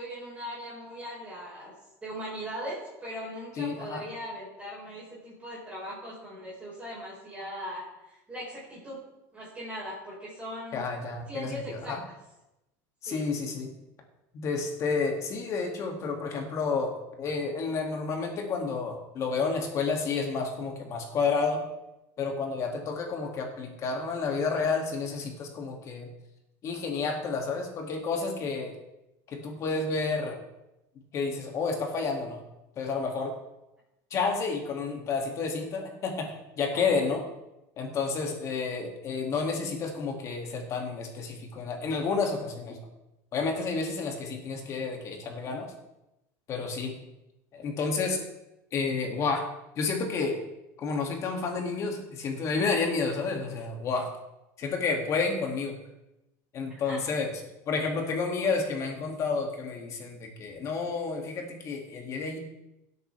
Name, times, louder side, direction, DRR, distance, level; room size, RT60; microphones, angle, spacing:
voice 1, 0.0-1.7 2.0-9.0 9.3-10.8 11.3-11.9 13.1-13.2 36.7-36.8 56.8-57.1, equal, 15° right, -7 dB, 4.7 m, -39 dB
voice 2, 3.6-4.0 10.7-12.0 13.0-13.7 14.3-21.6 22.2-26.1 26.6-28.7 29.3-30.4 31.1-32.4 32.8-33.3 34.1-37.2 37.8-42.8 43.3-45.7 46.5-46.9 47.5-48.2 48.7-49.5 49.8-50.4 50.8-54.1 54.6-55.8 56.5-57.3 57.7-62.4, left 4 dB, 35° left, 2 dB, 2.2 m, -30 dB
17.0 x 8.0 x 3.3 m, 0.93 s
supercardioid pair, 145°, 8 cm